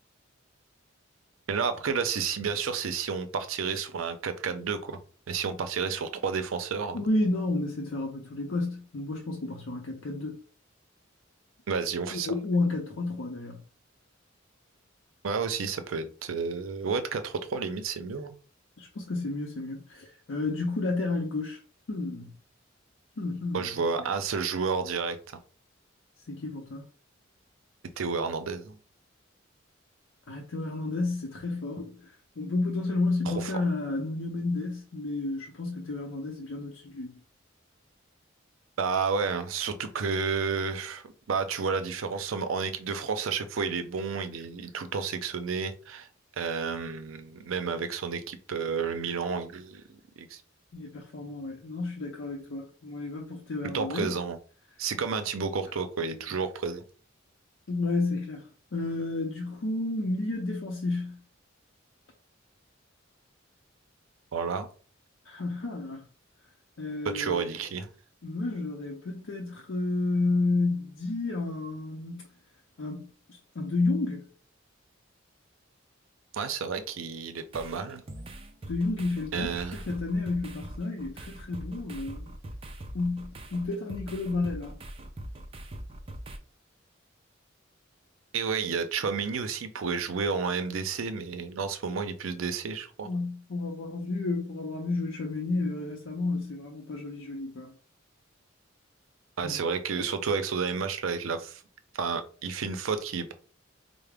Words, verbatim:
Et là, après, là, c'est si, bien sûr, c'est si on partirait sur un quatre quatre deux, quoi. Et si on partirait sur trois défenseurs, euh, Oui, non, on essaie de faire un peu tous les postes. Donc, moi, je pense qu'on part sur un quatre quatre deux. vas-y, on fait ça. Ou, ou un quatre trois trois d'ailleurs. Ouais, aussi, ça peut être. euh, Ouais, de quatre trois limite, c'est mieux, hein. Je pense que c'est mieux, c'est mieux. Euh, du coup, latéral gauche. Hmm. Hmm, Moi, je hmm. vois un seul joueur direct, hein. C'est qui pour toi? C'est Théo Hernandez. Ah, Théo Hernandez, c'est très fort. On peut potentiellement aussi Trop penser à fort. Nuno Mendes, mais euh, je pense que Théo Hernandez est bien au-dessus de lui. Bah ouais, hein, surtout que. Bah, tu vois la différence en en équipe de France, à chaque fois, il est bon, il est, il est tout le temps sélectionné. Euh, Même avec son équipe, euh, le Milan, il est Il est performant, ouais. Non, je suis d'accord avec toi. Bon, on y va pour Théo tout le temps Hernandez. présent. C'est comme un Thibaut Courtois, quoi, il est toujours présent. Ouais, c'est clair. Euh, du coup, milieu défensif. Voilà. Toi, tu aurais Euh, dit qui? Moi, j'aurais peut-être euh, dit un, un, un De Jong. Ouais, c'est vrai qu'il est pas mal. De Jong qui fait le taf Euh, cette année avec le Barça, il est très très bon. euh. Ou, ou peut-être un Nicolo Barella. Et ouais, il y a Tchouaméni aussi, il pourrait jouer en M D C, mais là, en ce moment, il est plus D C, je crois. Pour, pour avoir vu, euh, pour avoir vu jouer Tchouaméni euh, récemment, euh, c'est vraiment pas joli joli quoi. Ouais, c'est vrai que, surtout avec son dernier match, là, avec la... f- Enfin, il fait une faute qui est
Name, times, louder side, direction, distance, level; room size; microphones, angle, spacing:
voice 1, 1.5-5.0 5.3-7.0 11.7-12.3 15.2-18.3 23.5-25.2 28.0-28.8 33.3-33.5 38.8-46.1 46.4-50.4 53.7-54.4 54.8-56.8 64.3-64.7 67.0-67.9 76.3-78.0 79.3-79.8 88.3-93.1 99.4-101.6 101.9-103.3, right 5 dB, 90° right, 0.5 m, -31 dB
voice 2, 6.9-10.4 12.1-13.6 18.8-21.6 21.9-22.3 23.2-23.7 26.3-26.8 30.3-37.1 50.7-54.2 57.7-61.2 65.2-66.0 66.8-67.5 68.2-72.3 72.8-74.3 78.7-82.3 82.9-84.8 93.0-97.8 99.4-99.5, left 2 dB, 70° left, 0.6 m, -31 dB
sound 1, 77.5-86.4, right 1 dB, 30° right, 0.5 m, -42 dB
4.7 x 2.0 x 3.4 m
head